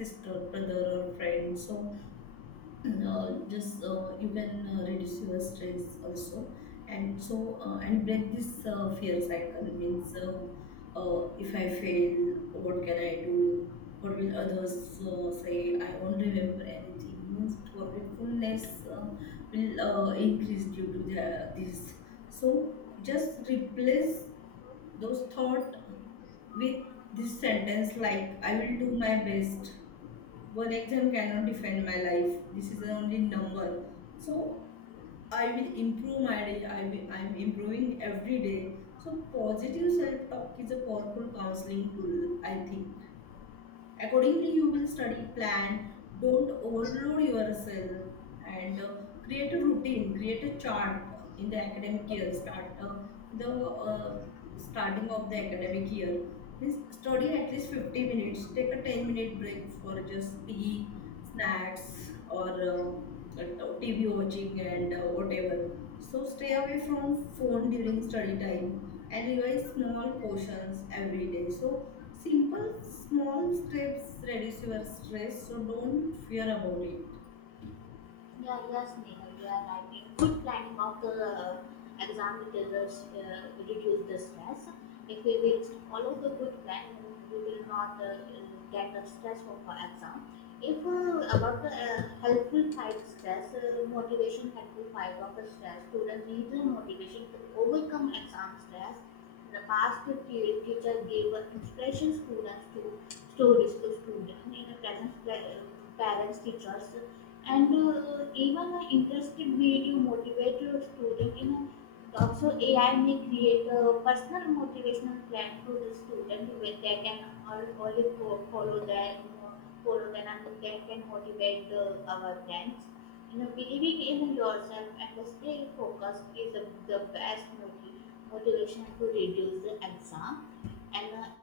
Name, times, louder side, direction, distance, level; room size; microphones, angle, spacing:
voice 1, 0.0-2.1 2.8-6.5 6.9-10.5 10.9-13.7 14.0-21.9 22.3-24.2 25.0-26.0 26.5-26.8 27.1-29.8 30.5-33.9 34.2-34.6 35.3-43.0 44.0-48.1 48.4-54.3 54.5-56.2 56.6-61.0 61.3-63.0 63.3-65.8 66.1-71.9 72.2-72.8 73.1-77.0 77.6-77.7 79.4-79.5, left 4 dB, 50° left, 2.0 m, -33 dB
voice 2, 78.5-78.8 79.4-79.8 80.2-81.5 82.2-82.9 83.8-84.0 85.3-85.6 85.9-86.1 86.4-86.8 87.5-88.1 88.7-88.9 89.2-89.3 90.6-92.9 93.3-94.3 95.0-95.1 95.9-96.8 97.6-98.1 98.3-98.5 98.8-98.9 99.7-99.9 100.3-100.5 100.8-101.4 101.8-102.4 103.4-103.7 104.1-104.2 104.8-104.9 105.3-105.4 106.0-106.3 106.7-106.8 107.5-111.6 112.1-114.9 115.3-115.8 116.2-116.3 116.6-117.1 117.5-119.1 119.9-120.2 120.6-120.8 121.1-122.6 123.4-124.8 125.5-126.4 126.9-127.4 128.5-128.6 129.0-129.7 130.1-130.3 130.9-131.2, left 9 dB, 80° left, 1.3 m, -30 dB
11.0 x 4.8 x 2.9 m
omnidirectional pair, 2.1 m